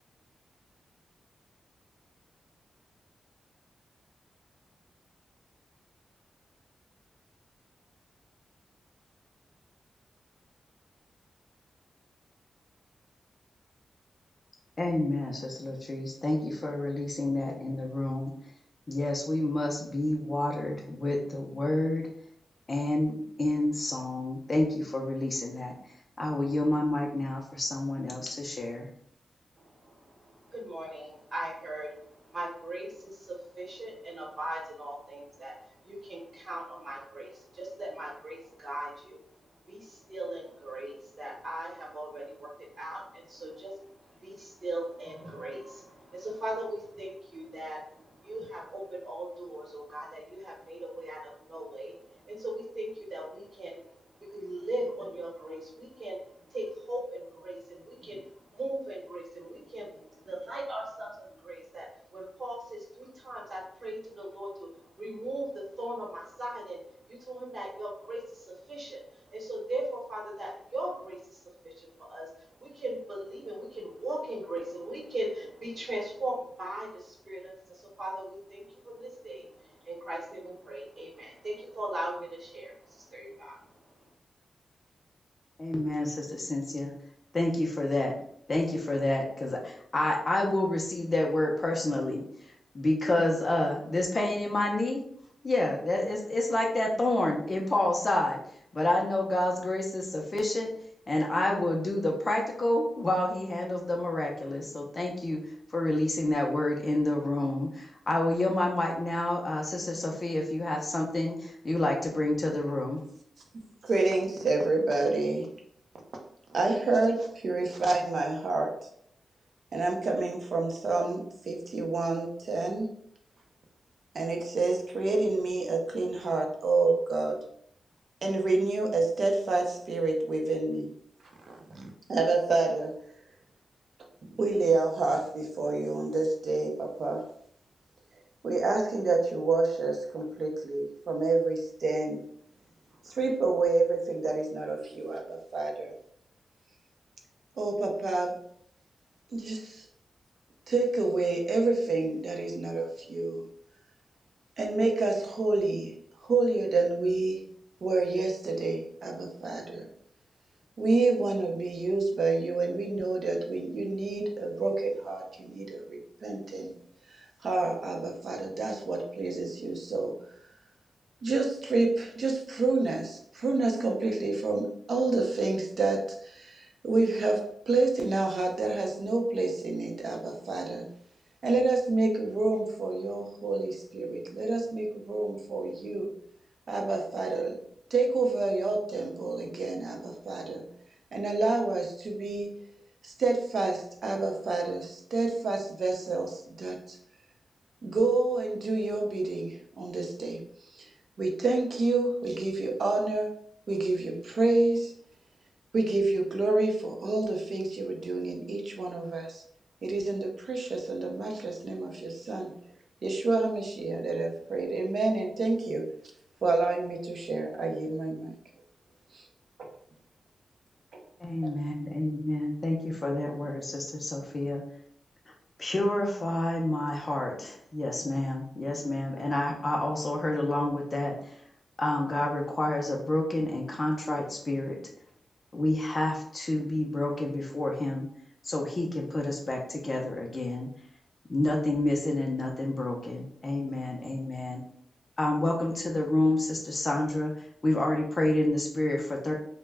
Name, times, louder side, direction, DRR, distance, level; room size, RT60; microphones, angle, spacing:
voice 1, 14.8-18.3 18.9-22.1 22.7-28.9 85.6-86.9 87.3-88.1 88.5-95.0 95.4-98.4 98.7-100.7 101.1-113.0 221.2-224.6 225.3-225.4 225.6-231.4 231.8-234.8 235.5-238.1 238.4-240.7 241.3-244.6 245.2-249.3, left 1 dB, 25° left, 0 dB, 0.4 m, -29 dB
voice 2, 29.6-39.2 39.6-84.0, right 1 dB, 40° right, -3 dB, 0.9 m, -39 dB
voice 3, 113.8-115.5 116.5-118.9 119.7-122.9 124.1-127.4 128.2-130.9 131.5-132.9 134.4-137.2 138.4-142.2 143.0-145.9 147.6-148.3 149.3-149.9 150.7-153.4 154.6-155.9 156.2-157.4 157.8-159.9 160.8-166.7 167.1-170.1 171.2-180.8 181.4-186.1 186.7-187.6 187.9-190.6 191.1-192.5 193.0-197.0 197.8-200.4 200.7-200.9 201.2-203.3 203.7-204.9 205.7-209.4 209.8-212.5 213.0-215.8 216.4-218.3 219.1-219.2 219.6-219.7 220.9-221.0, right 3 dB, 55° right, 2 dB, 0.5 m, -28 dB
2.2 x 2.0 x 3.2 m, 0.66 s
wide cardioid pair, 150°, 0 cm